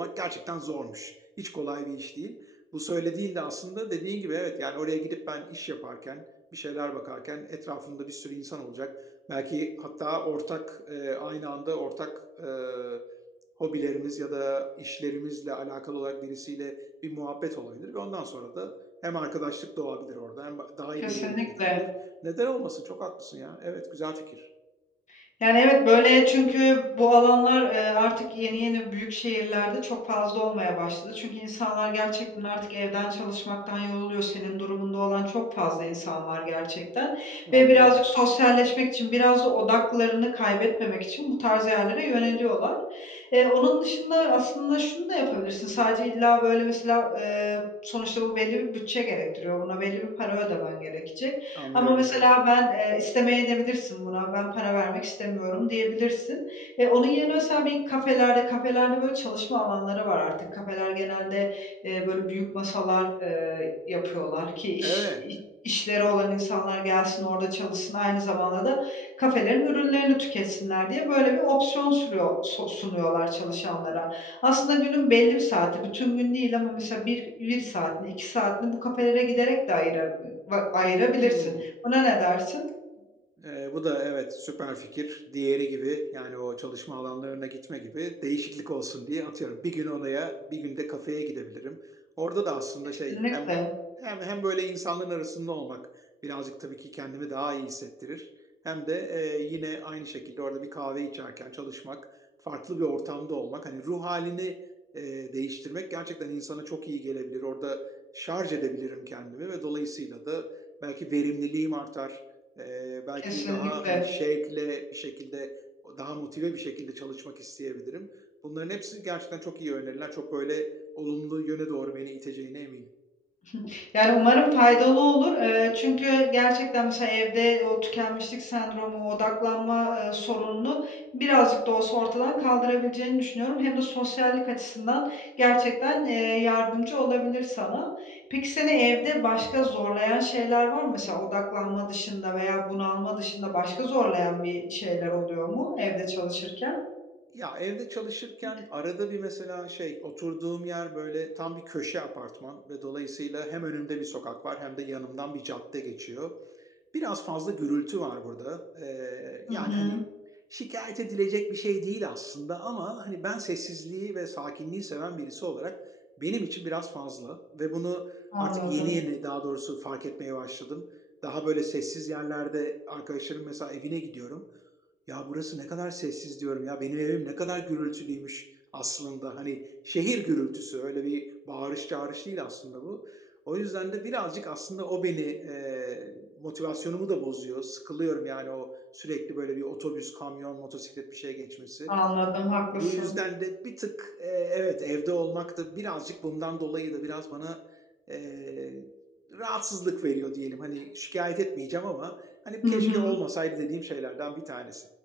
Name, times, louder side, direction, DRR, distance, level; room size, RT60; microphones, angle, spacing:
voice 1, 0.0-6.2 6.5-8.9 9.3-13.0 13.6-16.7 17.0-18.7 19.0-21.9 22.2-24.5 37.5-37.9 51.6-52.3 64.8-65.2 81.1-81.6 83.4-91.9 92.2-93.5 94.0-98.3 98.6-102.0 102.4-104.5 104.9-107.8 108.1-112.2 112.6-115.5 115.8-118.1 118.4-120.7 121.0-122.8 147.3-156.3 156.6-160.0 160.5-165.8 166.2-170.8 171.2-174.4 175.1-178.4 178.7-188.7 188.9-191.9 192.7-197.8 198.1-198.9 199.3-204.9, right 3 dB, 20° right, 6 dB, 0.3 m, -34 dB
voice 2, 21.0-21.8 25.1-65.0 65.6-82.6 93.1-93.7 113.2-114.0 123.5-146.8 159.5-160.0 168.3-168.9 191.9-193.1 202.6-203.0, left 1 dB, 45° left, 1 dB, 1.2 m, -25 dB
5.1 x 3.0 x 3.1 m, 1.1 s
cardioid pair, 75°, 17 cm